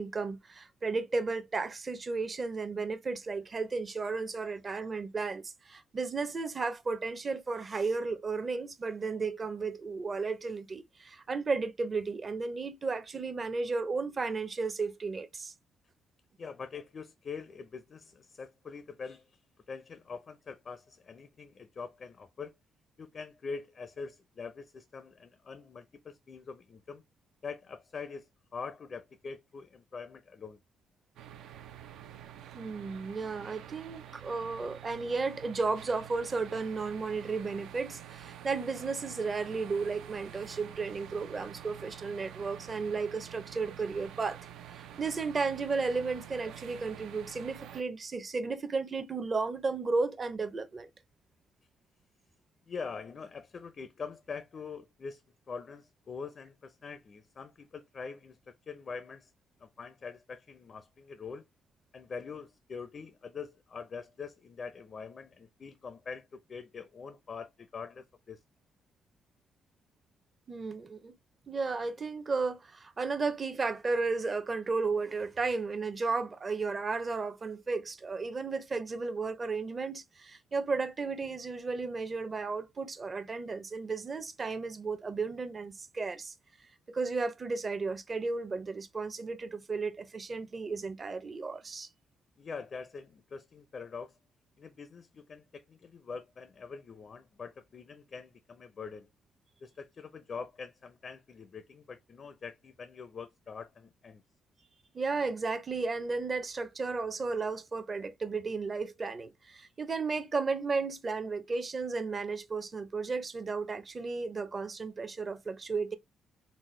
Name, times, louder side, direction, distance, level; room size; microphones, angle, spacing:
voice 1, 0.0-15.5 32.5-44.4 44.7-50.9 70.5-71.2 71.5-86.3 86.9-91.9 104.9-116.0, right 4 dB, 35° right, 0.6 m, -34 dB
voice 2, 16.4-19.4 19.7-22.5 23.0-27.0 27.4-30.6 52.7-55.2 55.5-58.4 58.7-59.3 59.6-61.4 61.9-68.4 92.4-94.1 94.6-99.1 99.6-104.2, left 5 dB, 45° left, 0.4 m, -44 dB
sound 1, 31.2-47.8, right 11 dB, 80° right, 0.4 m, -48 dB
4.0 x 2.1 x 3.0 m
cardioid pair, 90°, 0 cm